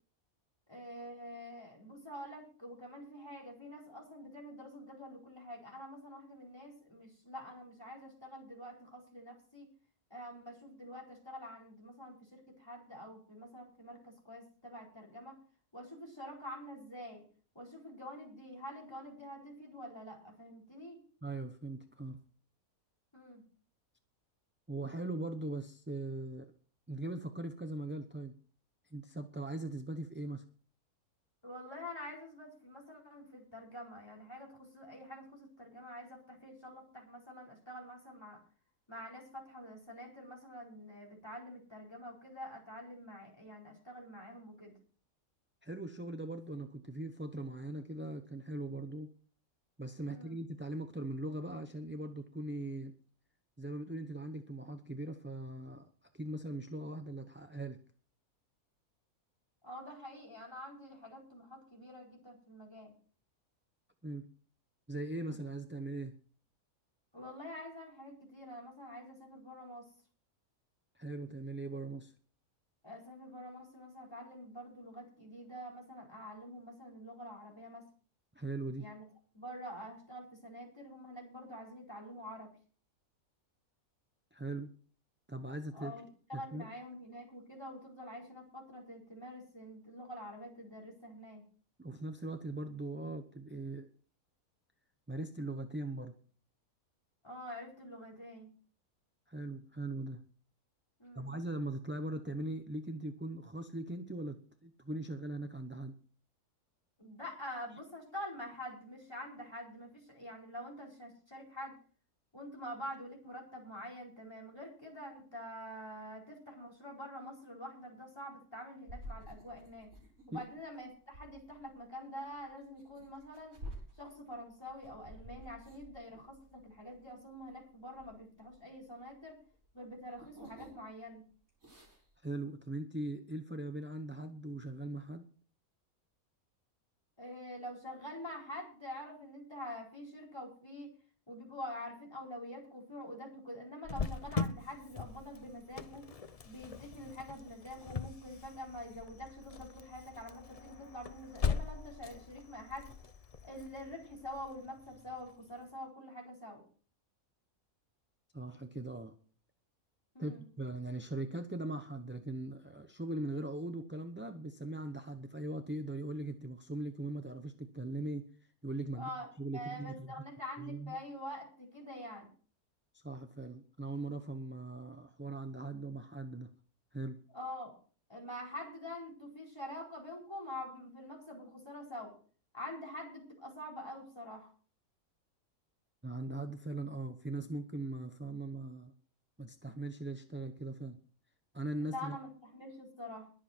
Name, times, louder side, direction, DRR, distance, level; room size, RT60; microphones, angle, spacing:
voice 1, 0.7-9.7 10.1-15.4 15.7-17.2 17.5-21.0 23.1-23.4 31.4-38.4 38.9-44.7 50.1-50.4 59.6-62.9 67.1-69.9 72.8-77.9 78.8-79.0 79.3-82.5 85.7-86.0 86.3-91.4 97.2-98.5 101.0-101.3 107.0-111.8 112.3-119.9 120.3-123.6 124.0-129.4 129.7-131.2 137.2-140.9 141.3-146.0 146.4-152.9 153.4-156.6 160.1-160.4 168.9-172.3 177.3-177.7 178.1-182.1 182.5-184.5 191.8-193.3, left 1 dB, 15° left, -2 dB, 4.5 m, -46 dB
voice 2, 21.2-22.2 24.7-26.5 26.9-28.3 28.9-30.4 45.6-49.1 49.8-52.9 53.6-55.9 56.1-57.8 64.0-64.3 64.9-66.1 70.9-72.1 78.3-78.9 84.3-84.7 85.3-85.9 86.3-86.7 91.8-93.9 95.1-96.1 99.3-100.2 101.2-106.0 120.3-120.4 132.2-135.3 158.3-159.1 160.2-168.3 168.6-169.1 169.4-170.1 170.6-171.0 172.9-176.5 176.9-177.2 186.0-188.9 189.4-191.0 191.5-192.2, right 2 dB, 10° right, 6 dB, 0.6 m, -40 dB
sound 1, 118.9-129.2 129.5-131.1 131.4-132.1, equal, 65° right, 6.3 m, -51 dB
Cricket, 143.8-155.3, left 5 dB, 40° left, 0.5 m, -41 dB
21.5 x 7.7 x 4.4 m, 0.41 s
omnidirectional pair, 1.5 m